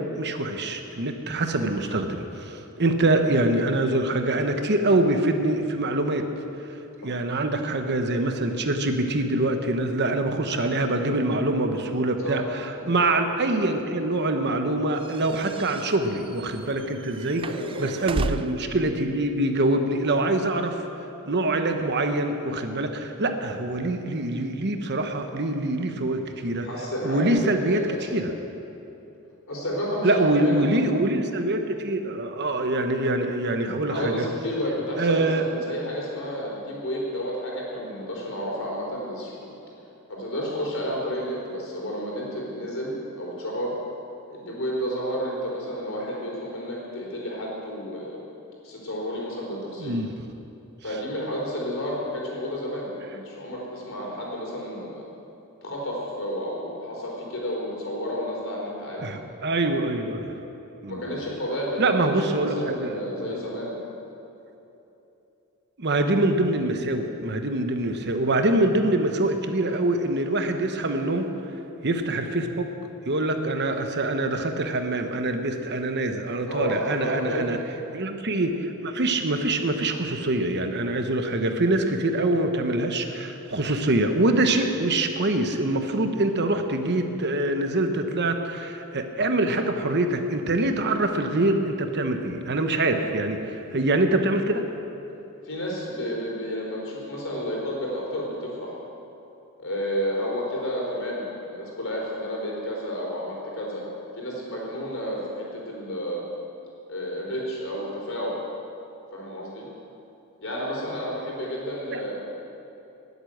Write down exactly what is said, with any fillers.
مش وحش، النت حسب المستخدم. انت يعني انا عايز اقول حاجه، انا كتير قوي بيفيدني في معلومات. يعني عندك حاجه زي مثلا شات جي بي تي دلوقتي نازله، انا بخش عليها بجيب المعلومه بسهوله بتاع مع ايا كان نوع المعلومه، لو حتى عن شغلي واخد بالك انت ازاي، بساله طب مشكلتي دي بيجاوبني. لو عايز اعرف نوع علاج معين واخد بالك، لا هو ليه ليه ليه بصراحه ليه ليه, ليه فوائد كتيره وليه سلبيات كتيره. لا وليه وليه سلبيات كتير. اه يعني يعني يعني هقول لك ايوه، حاجه. اصل في ويب ابلكيشنز آه زي حاجه اسمها الديب ويب دوت، حاجه احنا ما بنقدرش نعرفها عامه، مش ما بتقدرش تخش عليها عن طريق النت. بس هو لما النت نزل او اتشهر، الديب ويب ده ظهر. انت مثلا لو واحد بيطلب منك تقتل لي حد و... بس تصوره لي مثلا بالبرازيل، مم. فدي من الحوادث اللي ظهرت، ما كانتش موجوده زمان. ما كانتش عمرك تسمع عن حد مثلا اتخطف او او حصل فيه كده ومتصوره ونازله على النت عادي. ايوه ايوه ايوه. ما مم. كانتش الفضائح لا ما هو بص اقول لك بتنتشر حاجه، زي زمان. ما هي دي من ضمن المساوئ، ما هي دي من ضمن المساوئ. وبعدين من ضمن المساوئ الكبيره قوي ان الواحد يصحى من النوم يفتح الفيسبوك يقول لك انا أس- انا دخلت الحمام، انا لبست، انا نازل، انا طالع، اه انا اه انا انا اه لا، في ما فيش ما فيش ما فيش خصوصيه. يعني انا عايز اقول لك حاجه، في ناس كتير قوي ما بتعملهاش خصوصيه، وده شيء مش كويس. المفروض انت رحت جيت آه، نزلت طلعت، آه، اعمل حاجه بحريتك. انت ليه تعرف الغير انت بتعمل ايه؟ انا مش عارف يعني. يعني انت بتعمل كده. في ناس ب... ب... ب... لما بتشوف مثلا اللايكات جت اكتر بتفرح. آه، هو كده تمام، الناس كلها عرفت ان انا بقيت كذا او عملت كذا. في ناس مجنونة في حتة ال- آه، الريتش او التفاعل. فاهم قصدي؟ يعني مثلا انا بحب جدا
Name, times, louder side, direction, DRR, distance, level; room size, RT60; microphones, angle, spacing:
voice 1, 0.1-6.2 7.0-17.5 17.8-20.8 21.3-26.7 27.0-27.8 28.1-28.3 30.0-34.2 35.0-35.4 49.8-50.1 59.0-60.3 60.8-61.2 61.8-63.0 63.3-63.4 65.8-71.3 71.8-72.7 73.0-77.6 77.9-94.6 111.9-112.0, right 2 dB, 50° right, 6 dB, 1.1 m, -24 dB
voice 2, 10.6-10.9 12.2-12.4 12.7-12.9 17.4-17.9 26.6-28.2 29.5-30.8 33.9-39.6 40.1-43.7 44.3-48.2 48.6-50.0 50.8-55.1 55.6-59.1 60.9-63.8 76.5-77.7 95.4-98.8 99.6-103.8 104.1-106.2 106.9-108.4 109.1-109.7 110.4-112.2, equal, 60° left, -3 dB, 4.3 m, -31 dB
sound 1, 15.0-18.8, right 3 dB, 25° right, 0.3 m, -34 dB
19.5 x 8.2 x 7.9 m, 3.0 s
head